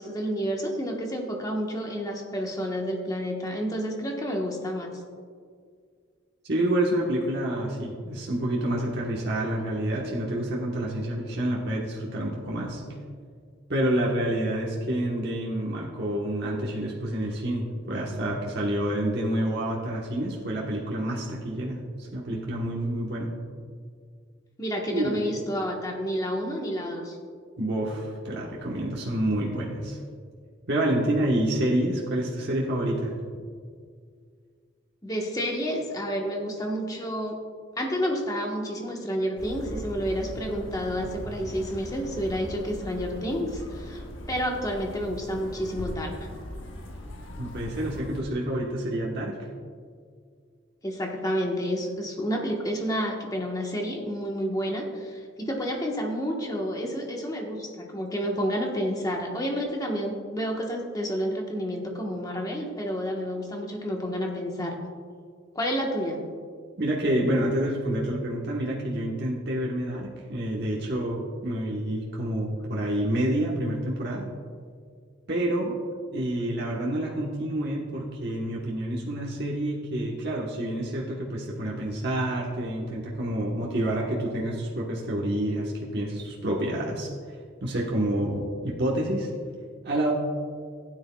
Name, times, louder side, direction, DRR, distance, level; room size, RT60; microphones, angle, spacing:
voice 1, 0.0-4.9 24.6-27.2 35.0-37.4 37.8-46.2 50.8-64.8 65.5-66.3, equal, 20° left, 0 dB, 1.2 m, -30 dB
voice 2, 6.4-12.8 13.7-23.3 24.9-25.2 27.6-30.0 30.7-33.1 47.4-49.3 66.8-74.2 75.3-75.7 76.1-87.1 87.6-89.3 89.8-90.1, right 1 dB, 55° right, -4 dB, 1.2 m, -28 dB
sound 1, 39.4-48.2, left 1 dB, 70° left, 1.1 m, -39 dB
15.0 x 9.6 x 2.3 m, 2.1 s
head